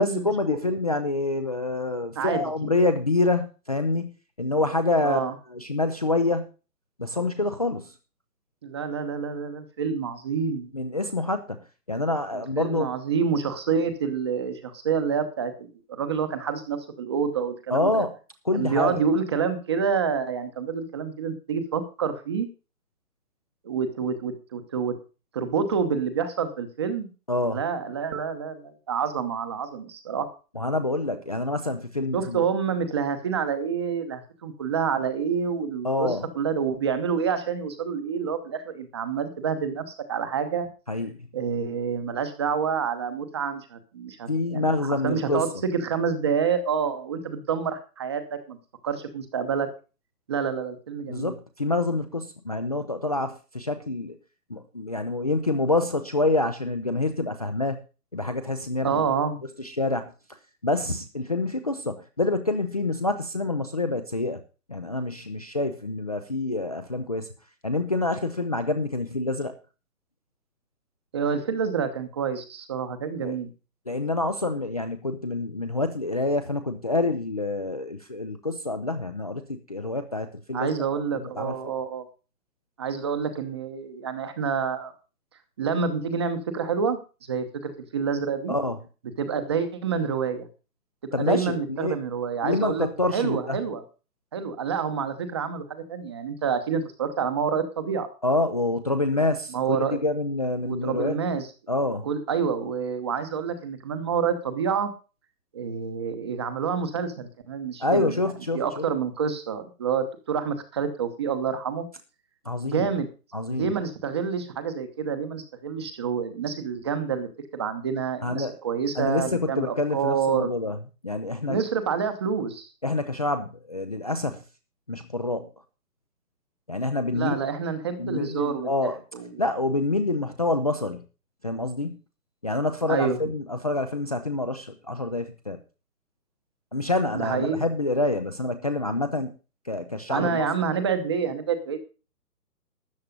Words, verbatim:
بس كوميدي فيلم يعني آآ فئة عادي. عمرية كبيرة فاهمني، إن هو حاجة آه. شمال شوية، بس هو مش كده خالص. لا، لا، لا، لا، لا، لا، فيلم عظيم. من اسمه حتى، يعني أنا فيلم برضه عظيم وشخصية ال الشخصية اللي هي بتاعة الراجل اللي هو كان حابس نَفْسه في الأوضة والكلام ده، آه، كان كل بيقعد حاجة. يقول كلام كده يعني كان بيقعد يقول كلام كده أنت تيجي تفكّر فيه وت وت وت وت وتربطه باللي بيحصل في الفيلم، آه. لا، لا، لا، لا، لا، عظمة على عظمة الصراحة. ما هو أنا باقول لك، يعني أنا مثلًا في فيلم شُفت اسمه هُم متلهّفين على إيه، لهفتهم كلّها على إيه، والقصة آه. كلّها ده وبيعملوا إيه عشان يوصلوا لإيه، اللي هو في الآخر أنت عمّال تبهدل نَفْسك على حاجة حقيقي. آآ ما لهاش دعوة، على متعة مش هت مش هت في يعني مغزى حرفيًا من مش هتقعد القصة. سكت خمس دقايق آه، وأنت بتدمّر حياتك، ما بتفكّرش في مستقبلك، لا، لا، لا، لا، الفيلم جميل. بالضبط، في مغزى من القصة، مع إن هو ط طالعة في شكل م يعني يمكن مُبسّط شوية عشان الجماهير تبقى فاهماه، يبقى حاجة تحس إن هي آه، موجودة في آه. وسط الشارع، بس الفيلم فيه قصة، ده اللي باتكلّم فيه، إن صناعة السينما المصرية بقت سيئة، يعني أنا مش مش شايف إن بقى في أفلام كويسة، يعني يمكن أنا آخر فيلم عجبني كان الفيل الأزرق. آآ الفيل الأزرق كان كويس الصراحة، كان ل جميل. لإن أنا أصلًا يعني كنت من من هواة القراية، فأنا كنت قاري ال الف القصة قبلها، يعني أنا قريت الك الرواية بتاعة الفيل عايز الأزرق أقول قبل لك ما تتعمل آه، فيلم. آه، آه. عايز أقول لك إن يعني إحنا لمّا بنيجي نعمل فكرة حلوة، زي فكرة الفيل الأزرق دي، آه. بتبقى دايمًا رواية، طب بتبقى دايمًا ماشي، متاخدة من ليه رواية، ليه عايز ما أقول لك نكتّرش من حلوة، ده؟ حلوة، حلوة، لأ هم على فكرة عملوا حاجة تانية، يعني أنت أكيد أنت اتفرّجت على ما وراء الطبيعة. آه، وتراب ما الماس، كل دي وراء جاية من من وتراب روايات. الماس، آه. كل أيوه، و وعايز أقول لك إن كمان ما وراء الطبيعة آآ عملوها مسلسل كمان مش أيوه فيلم، شُفت، يعني في شُفت، شُفت. أكتر من قصة، اللي هو الدكتور أحمد خالد توفيق الله يرحمه، عظيم، جامد، ليه ما عظيم. نستغلّش حاجة زي كده، ليه ما نستغلّش رو الناس الجامدة اللي بتكتب عندنا، الناس أنا أنا الكويسة اللي لسه كنت بتعمل باتكلّم في نفس أفكار، الموضوع ده، يعني إحنا نصرف عليها فلوس. إحنا كشعب آآ للأسف مش قُرّاء. يعني إحنا لا، بنميل لأ، إحنا نحب بنميل الهزار لل آه، والضحك و لأ وبنميل للمحتوى البصري، فاهم قصدي؟ يعني أنا أتفرّج على أيوه، فيلم أتفرّج على فيلم ساعتين ما أقراش عشر دقايق في الكتاب. مش أنا، ده أنا أنا حقيقي. باحب القراية، بس أنا باتكلّم عامةً ك كالشعب أنا يا عم المصري. هنبعد ليه، هنبعد بعيد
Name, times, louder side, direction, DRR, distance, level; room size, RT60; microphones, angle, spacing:
voice 1, 0.0-4.1 4.4-5.2 5.5-6.5 7.0-7.9 10.7-11.6 11.9-12.9 17.7-18.1 18.4-19.0 27.3-27.6 30.6-32.5 35.8-36.3 40.9-41.2 44.3-45.4 51.1-54.2 54.5-57.8 58.1-59.0 59.6-60.1 60.6-64.4 64.7-67.3 67.6-69.5 73.2-73.4 73.9-80.9 81.1-81.7 88.5-88.8 91.1-92.0 92.4-93.6 98.2-101.2 101.7-102.1 107.8-108.8 112.4-112.9 113.3-113.8 118.2-118.6 119.0-120.8 121.0-121.6 122.8-124.4 124.9-125.5 126.7-127.3 128.0-129.0 129.4-131.0 131.4-132.0 132.4-135.6 136.7-139.4 139.7-140.5, left 2 dB, 25° left, 8 dB, 0.6 m, -27 dB
voice 2, 2.2-2.7 5.0-5.3 8.6-10.7 12.3-18.0 18.5-22.5 23.6-24.9 25.3-27.1 27.4-30.3 32.1-40.7 41.3-48.6 48.8-49.7 50.3-51.3 58.8-59.4 71.1-73.5 80.5-82.0 82.8-84.9 85.6-87.0 87.3-88.5 89.2-90.5 91.2-92.9 93.1-93.8 94.3-98.1 99.5-100.0 100.6-101.5 102.0-104.9 105.5-108.2 108.5-111.8 112.6-113.1 113.5-120.5 121.5-122.7 127.1-128.7 129.1-129.4 132.9-133.2 137.1-137.6 140.1-141.8, right 6 dB, 15° right, 9 dB, 0.9 m, -28 dB
13.0 x 8.4 x 5.2 m, 0.33 s
hypercardioid pair, 165°, 47 cm